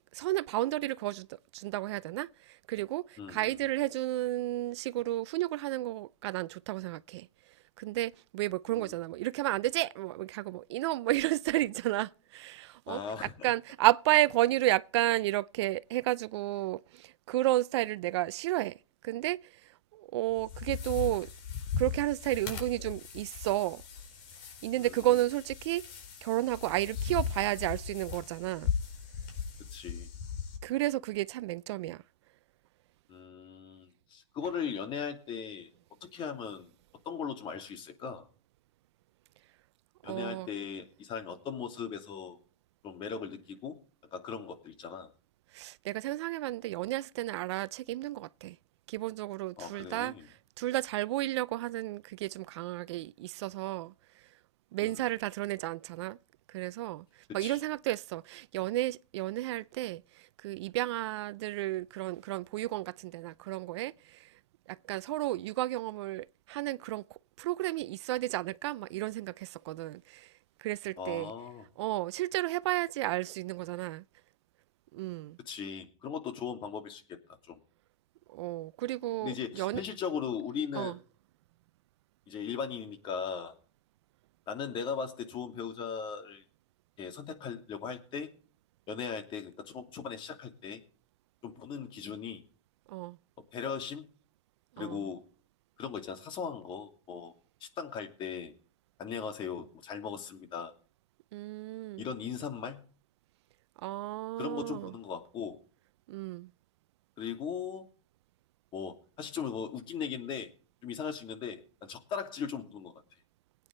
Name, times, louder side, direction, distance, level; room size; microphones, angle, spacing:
voice 1, 0.1-1.3 1.5-7.3 7.8-13.0 13.4-18.8 19.0-19.4 19.9-21.3 21.8-23.8 24.6-25.8 26.2-28.7 30.6-32.0 40.0-40.5 45.5-48.6 48.9-53.9 54.7-56.2 56.5-57.0 57.3-64.3 64.7-67.0 67.4-70.3 70.6-71.3 71.8-74.0 74.9-75.4 78.3-79.8 80.7-81.0 92.9-93.2 94.8-95.0 101.3-102.0 103.8-104.9 106.1-106.5, right 16 dB, 60° right, 0.5 m, -32 dB
voice 2, 3.2-3.5 8.8-8.9 12.9-13.5 24.8-25.1 29.7-30.1 33.1-35.7 36.0-36.7 37.1-38.3 40.0-42.4 42.8-43.8 44.1-45.1 49.6-50.3 54.8-55.0 57.4-57.6 71.0-71.7 75.5-77.2 77.5-77.6 79.2-81.0 82.3-83.6 84.5-86.4 87.0-88.3 88.9-90.8 91.4-92.4 93.5-94.1 94.8-95.2 95.8-97.3 97.6-98.5 99.0-100.7 102.0-102.8 104.4-105.6 107.2-107.9 108.7-110.5 110.8-112.9, left 6 dB, 30° left, 2.6 m, -38 dB
sound 1, 20.3-30.6, left 7 dB, 50° left, 4.8 m, -38 dB
22.0 x 9.1 x 3.2 m
hypercardioid pair, 125°, 16 cm